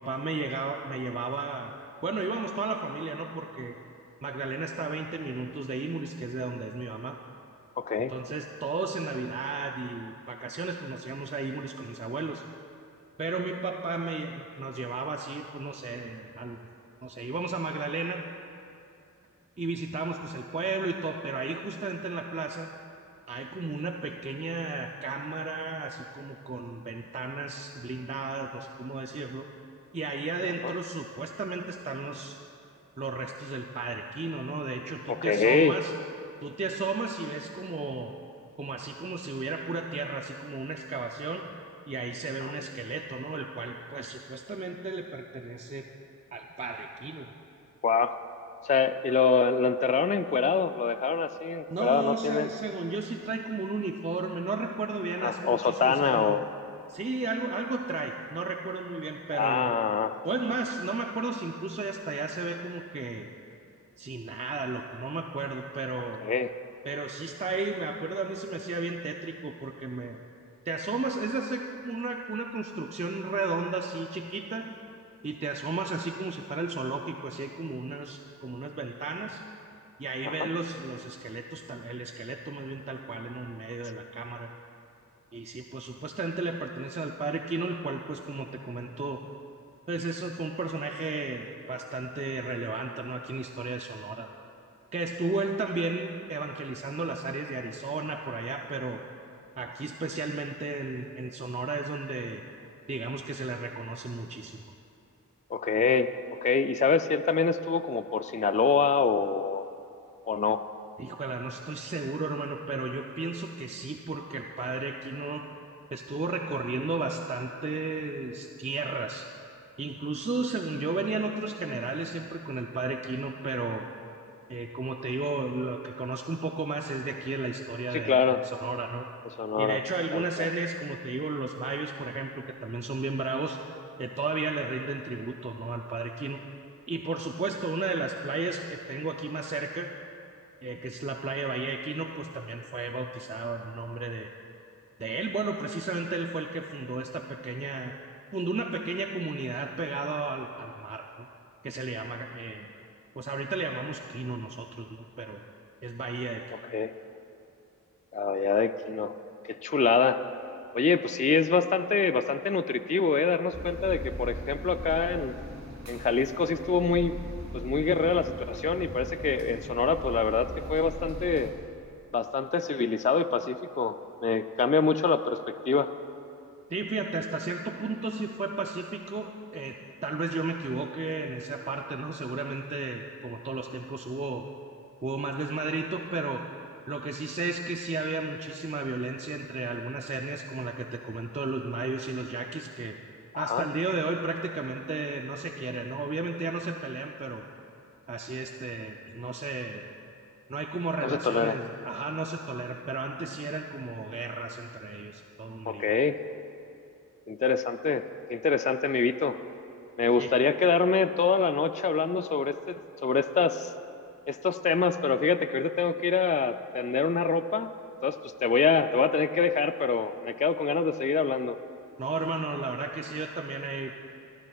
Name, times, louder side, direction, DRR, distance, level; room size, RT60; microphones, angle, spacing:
voice 1, 0.0-1.7 2.0-3.7 4.2-7.2 8.1-12.4 13.2-16.6 17.0-18.2 19.6-22.7 23.3-29.5 29.9-32.4 33.0-35.9 36.4-38.1 38.6-41.5 41.9-45.8 46.3-47.3 51.7-56.4 56.9-59.8 60.2-63.3 64.0-66.2 66.8-70.2 70.7-74.8 75.2-79.4 80.0-84.5 85.3-89.2 89.9-94.3 94.9-99.0 99.6-102.4 102.9-104.6 111.0-115.5 115.9-119.2 119.8-123.8 124.5-129.0 129.6-133.6 134.0-136.4 136.9-139.9 140.6-144.3 145.0-147.9 148.3-151.3 151.6-152.7 153.2-155.4 155.8-156.4 176.7-179.8 180.0-184.5 185.0-186.4 186.9-193.0 193.3-197.5 198.1-199.8 200.5-205.9 210.2-210.3 222.0-223.9, right 3 dB, 30° right, 3 dB, 0.5 m, -34 dB
voice 2, 7.8-8.1 30.6-30.7 35.1-35.7 47.8-48.2 48.6-52.5 55.2-56.4 59.3-60.2 66.2-66.5 80.2-80.5 105.5-109.7 110.3-110.6 128.0-128.4 129.4-129.8 130.1-130.5 156.5-156.9 158.1-159.1 159.4-160.2 160.7-165.4 165.9-167.1 167.5-171.5 172.1-175.9 193.3-193.7 201.0-201.6 205.7-206.2 207.3-208.0 208.3-209.4 210.0-213.7 214.3-217.7 218.0-221.6, left 5 dB, 35° left, 11 dB, 0.3 m, -26 dB
sound 1, 163.5-171.5, equal, 50° right, 3.7 m, -39 dB
24.0 x 15.0 x 2.3 m, 2.7 s
head